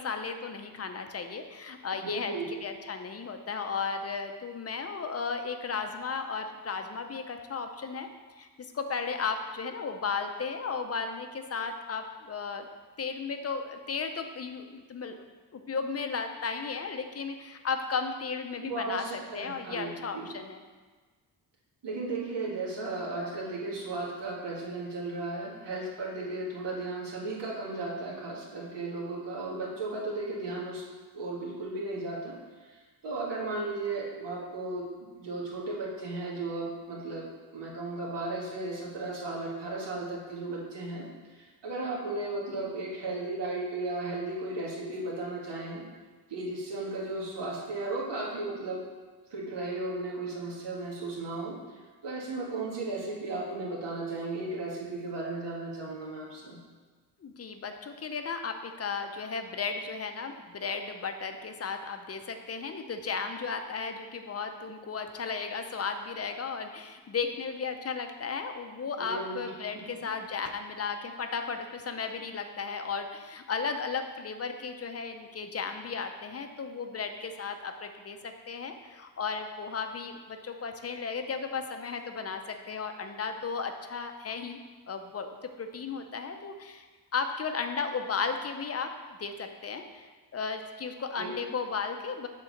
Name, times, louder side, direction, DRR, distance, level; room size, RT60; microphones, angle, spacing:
voice 1, 0.0-8.1 8.4-8.5 8.7-12.7 13.0-15.2 15.5-20.6 57.2-84.6 84.9-85.3 85.6-86.9 87.1-88.9 89.2-92.3, left 5 dB, 35° left, 6 dB, 0.6 m, -35 dB
voice 2, 1.9-2.5 18.6-19.2 19.4-20.3 21.8-30.8 31.1-32.4 32.7-41.1 41.4-45.8 46.3-48.8 49.3-51.6 52.0-56.6 69.0-69.4 69.7-69.8 91.2-91.4, right 2 dB, 70° right, -4 dB, 2.0 m, -35 dB
7.4 x 3.8 x 6.5 m, 1.4 s
cardioid pair, 115°, 43 cm